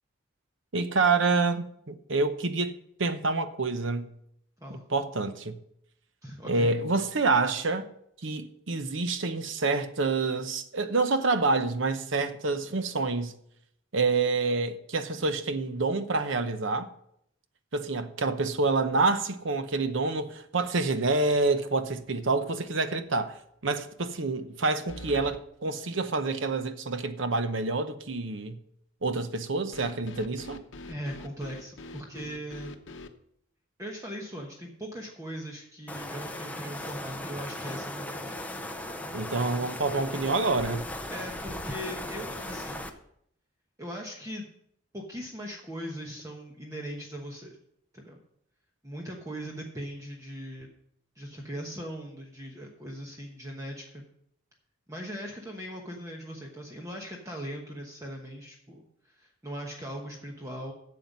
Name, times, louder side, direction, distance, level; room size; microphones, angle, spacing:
voice 1, 0.7-2.7 3.0-4.1 4.7-5.6 6.4-7.9 8.2-13.3 13.9-16.9 17.7-28.6 29.0-30.6 39.1-40.9, right 3 dB, 70° right, 0.9 m, -27 dB
voice 2, 6.2-6.7 30.9-32.8 33.8-38.4 39.4-39.6 41.1-42.9 43.8-44.5 44.9-47.6 47.9-48.2 48.8-50.7 51.1-54.0 54.9-60.7, equal, 15° right, 1.1 m, -39 dB
sound 1, 21.9-22.2 22.6-22.7 24.9-25.4 29.7-33.1, left 2 dB, 65° left, 0.9 m, -44 dB
sound 2, 35.9-42.9, left 1 dB, 5° left, 0.7 m, -37 dB
12.0 x 7.7 x 5.3 m
head